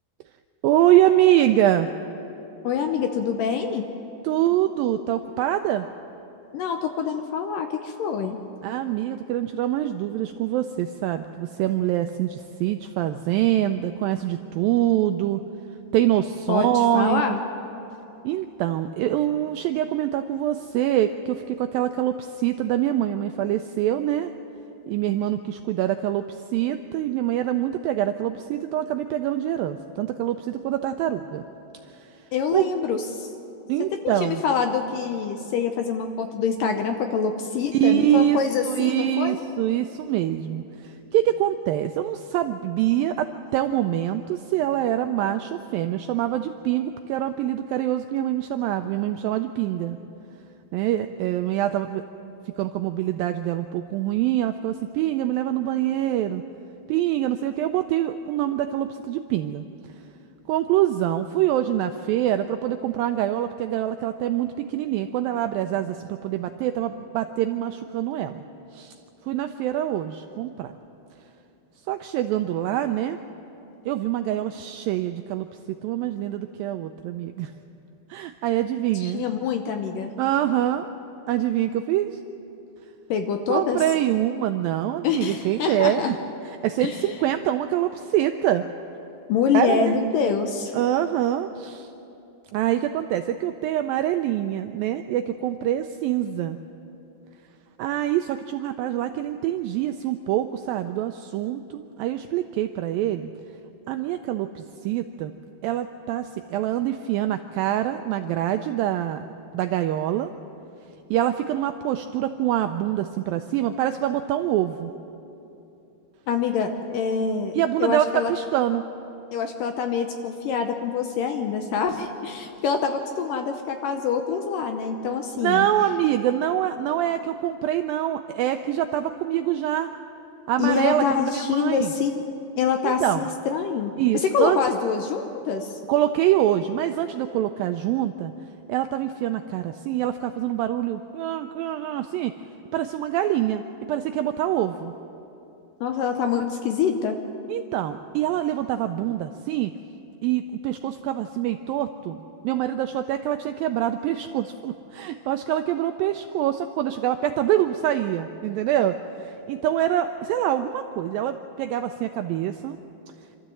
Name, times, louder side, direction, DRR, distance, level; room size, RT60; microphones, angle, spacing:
voice 1, 0.6-1.9 4.2-5.9 8.6-15.4 15.9-17.4 18.2-24.3 24.9-31.4 31.9-32.2 32.5-32.7 33.7-34.4 37.7-50.0 50.7-52.0 52.6-56.4 56.9-59.7 60.5-68.4 68.7-69.0 69.2-70.7 71.9-73.2 73.9-77.5 78.1-79.3 80.2-80.9 81.3-82.2 83.5-86.2 86.5-88.6 89.5-90.0 90.7-91.9 92.5-96.6 97.8-103.3 103.9-105.3 105.6-109.3 109.5-110.3 111.1-114.9 117.5-118.8 125.4-129.9 130.5-131.9 132.8-133.2 134.0-134.6 135.9-138.3 138.7-142.3 142.7-143.6 143.9-144.9 147.5-149.7 150.2-162.8, right 12 dB, 85° right, 8 dB, 2.0 m, -25 dB
voice 2, 2.6-3.9 6.5-8.4 16.5-17.4 32.3-33.3 34.2-39.4 79.0-80.1 83.1-83.8 85.0-86.1 86.8-87.0 89.3-90.8 116.3-117.5 117.8-118.3 119.3-125.7 130.6-132.2 132.6-133.9 134.3-135.8 145.8-147.2, left 6 dB, 75° left, 5 dB, 2.1 m, -25 dB
26.0 x 13.0 x 7.6 m, 2.9 s
omnidirectional pair, 4.6 m